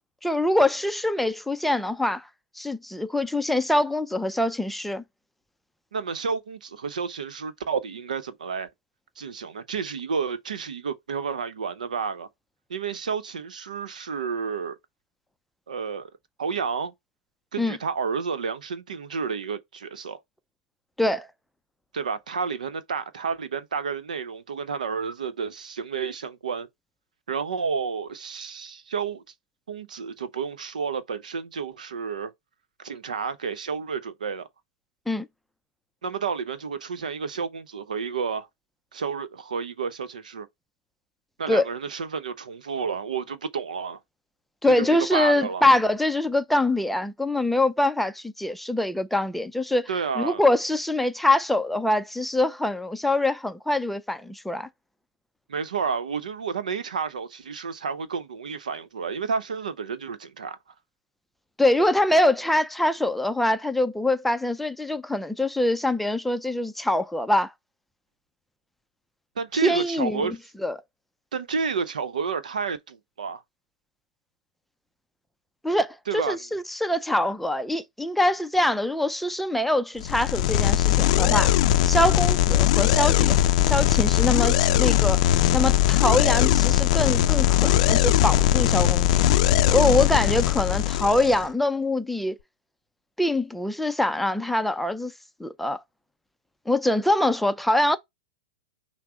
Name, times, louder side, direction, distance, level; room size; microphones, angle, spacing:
voice 1, 0.2-2.3 2.6-5.0 17.6-17.8 21.0-21.3 35.1-35.3 41.5-41.7 44.6-49.9 50.2-54.7 61.6-67.5 69.6-70.4 70.6-70.8 75.6-81.6 81.8-89.3 89.7-92.4 93.2-95.1 95.4-95.8 96.7-98.0, left 1 dB, 5° left, 0.4 m, -24 dB
voice 2, 5.9-8.7 9.2-12.3 12.7-14.8 15.7-16.1 16.4-16.9 17.5-20.2 21.9-26.7 27.3-29.2 29.7-32.3 32.8-34.5 36.0-38.5 38.9-40.5 41.4-44.0 44.8-45.6 49.9-50.4 55.5-60.6 69.4-70.4 71.3-73.4 76.1-76.4, right 5 dB, 85° right, 0.7 m, -30 dB
sound 1, 80.0-91.4, left 13 dB, 60° left, 0.4 m, -20 dB
5.9 x 2.1 x 4.4 m
hypercardioid pair, 110°, 4 cm